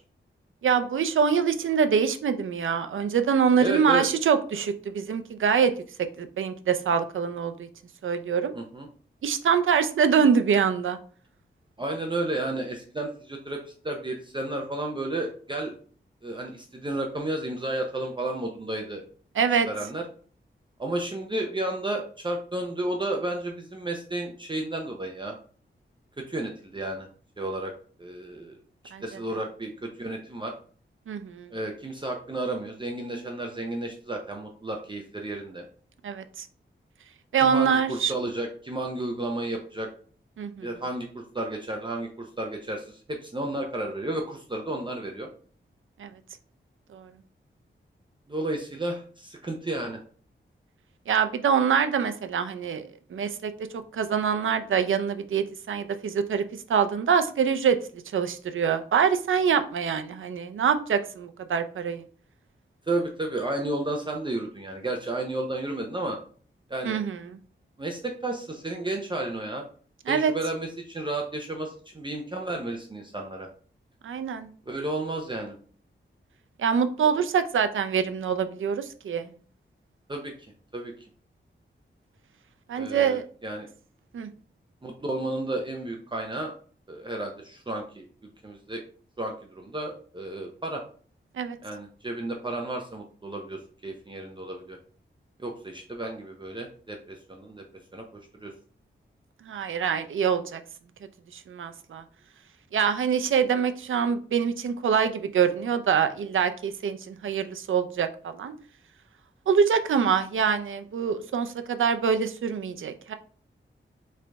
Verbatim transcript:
Ya bu iş on yıl içinde değişmedi mi ya? Önceden onların Evet, evet. maaşı çok düşüktü. Bizimki gayet yüksekti. Benimki de sağlık alanı olduğu için söylüyorum. Hı hı. İş tam tersine döndü bir anda. Aynen öyle yani eskiden fizyoterapistler, diyetisyenler falan böyle gel e, hani istediğin rakamı yaz imza atalım falan modundaydı Evet. işverenler. Ama şimdi bir anda çark döndü. O da bence bizim mesleğin şeyinden dolayı ya. Kötü yönetildi yani şey olarak e, kitlesel Bence de. olarak bir kötü yönetim var. Hı hı. E, kimse hakkını aramıyor. Zenginleşenler zenginleşti zaten. Mutlular, keyifleri yerinde. Evet. Ve Kim hangi kursu onlar alacak, kim hangi uygulamayı yapacak, hı ya hı. hangi kurslar geçerli, hangi kurslar geçersiz. Hepsine onlar karar veriyor ve kursları da onlar veriyor. Evet. Doğru. Dolayısıyla sıkıntı yani. Ya bir de onlar da mesela hani meslekte çok kazananlar da yanına bir diyetisyen ya da fizyoterapist aldığında asgari ücretli çalıştırıyor. Bari sen yapma yani hani ne yapacaksın bu kadar parayı? Tabii tabii aynı yoldan sen de yürüdün yani. Gerçi aynı yoldan yürümedin ama Hı yani hı. meslektaşsın. Senin genç halin o ya. Evet, Tecrübelenmesi için, rahat yaşaması için bir imkan vermelisin insanlara. aynen. Böyle olmaz yani. Ya mutlu olursak zaten verimli olabiliyoruz ki. Tabii ki, tabii ki. Ee, Bence yani hı, mutlu olmanın da en büyük kaynağı e, herhalde şu anki ülkemizde, şu anki durumda e, para. evet. Yani cebinde paran varsa mutlu olabiliyorsun, keyfin yerinde olabiliyor. Yoksa işte ben gibi böyle depresyondan depresyona koşturuyorsun. Hayır hayır iyi olacaksın. Kötü düşünme asla. Ya hani şey demek şu an benim için kolay gibi görünüyor da illaki senin için hayırlısı olacak falan. Olacak ama yani bu sonsuza kadar böyle sürmeyecek.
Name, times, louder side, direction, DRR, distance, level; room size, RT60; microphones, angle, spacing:
voice 1, 0.6-5.7 6.2-7.7 8.0-8.5 9.2-11.0 19.3-19.7 28.9-29.0 31.1-31.5 36.0-36.5 37.3-38.1 40.4-40.7 46.0-46.1 46.9-47.1 51.1-56.4 56.7-57.8 58.1-62.0 66.8-67.4 70.1-70.3 74.0-74.5 76.6-79.3 82.7-83.2 84.1-84.3 91.3-91.6 99.4-100.6 101.3-102.0 102.7-108.5 109.5-113.1, right 7 dB, 80° right, 9 dB, 0.5 m, -25 dB
voice 2, 3.6-4.1 8.5-8.9 11.8-15.7 16.2-19.0 19.5-20.0 20.8-25.4 26.2-27.1 27.4-27.7 28.0-28.6 29.0-30.5 31.5-35.7 37.4-39.9 40.6-45.3 48.3-50.0 62.9-66.2 66.7-67.0 67.8-69.6 70.1-73.5 74.7-75.6 80.1-80.3 80.7-80.9 82.8-83.7 84.8-86.5 86.9-88.1 88.4-88.8 89.2-90.8 91.6-94.8 95.4-97.6 97.9-98.5, right 2 dB, 25° right, 1 dB, 0.6 m, -32 dB
3.8 x 3.2 x 3.4 m, 0.43 s
wide cardioid pair, 105°, 20 cm